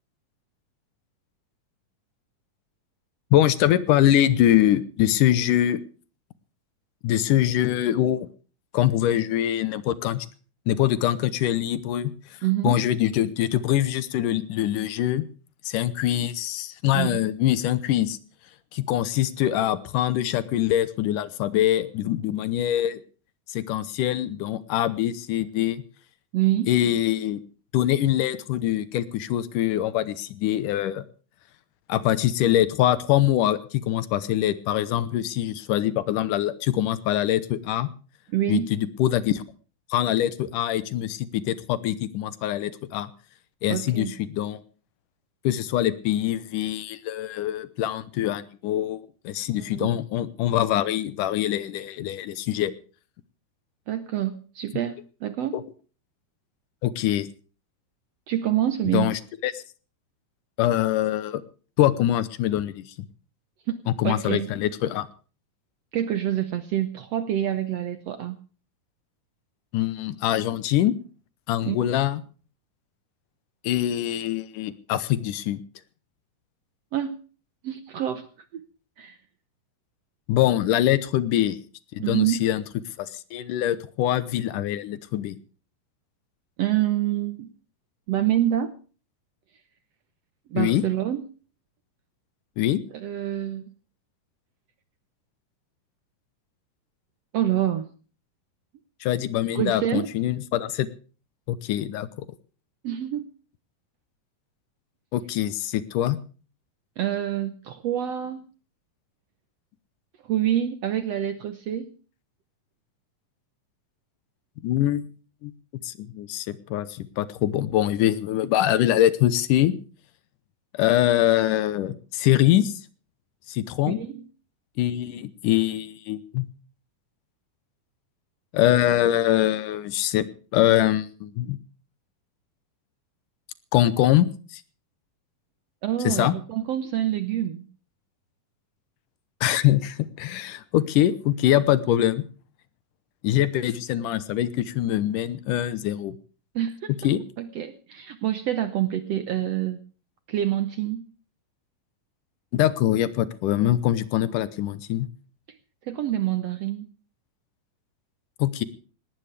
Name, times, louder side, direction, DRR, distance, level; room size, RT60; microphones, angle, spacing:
voice 1, 3.3-5.8 7.0-8.3 8.7-10.3 10.7-12.1 12.6-15.3 15.6-18.2 18.7-23.0 23.5-25.8 26.7-27.4 27.7-31.0 31.9-37.9 38.5-39.4 39.9-43.1 43.6-44.6 45.4-52.7 55.5-55.6 56.8-57.3 58.9-59.6 60.6-61.4 61.8-62.8 63.9-65.1 69.7-71.0 71.5-72.2 73.6-75.6 80.3-81.6 81.9-82.6 83.0-85.4 90.6-90.8 92.6-92.8 99.0-100.9 101.5-102.1 105.1-106.2 114.6-115.1 115.4-115.5 115.8-119.7 120.7-122.7 123.5-124.0 124.8-126.5 128.5-130.3 130.5-131.6 133.7-134.6 136.0-136.3 139.4-142.2 143.2-146.2 147.0-147.2 152.5-155.1 158.4-158.6, left 12 dB, 75° left, 16 dB, 2.3 m, -23 dB
voice 2, 12.4-12.8 16.9-17.2 26.3-26.7 38.3-38.7 43.7-44.1 49.7-49.9 53.9-55.6 58.3-59.1 63.7-63.8 64.0-64.5 65.9-68.4 71.6-71.8 76.9-77.2 77.6-78.3 78.5-78.6 79.0-79.2 82.0-82.4 86.6-87.5 88.1-88.8 90.5-91.3 92.9-93.7 97.3-97.9 99.5-100.1 102.8-103.3 107.0-108.4 110.3-111.9 123.9-124.2 135.8-137.6 146.5-146.9 147.4-149.8 150.3-151.1 155.9-156.9, right 12 dB, 70° right, 11 dB, 1.6 m, -26 dB
18.5 x 18.0 x 3.4 m, 0.38 s
omnidirectional pair, 3.9 m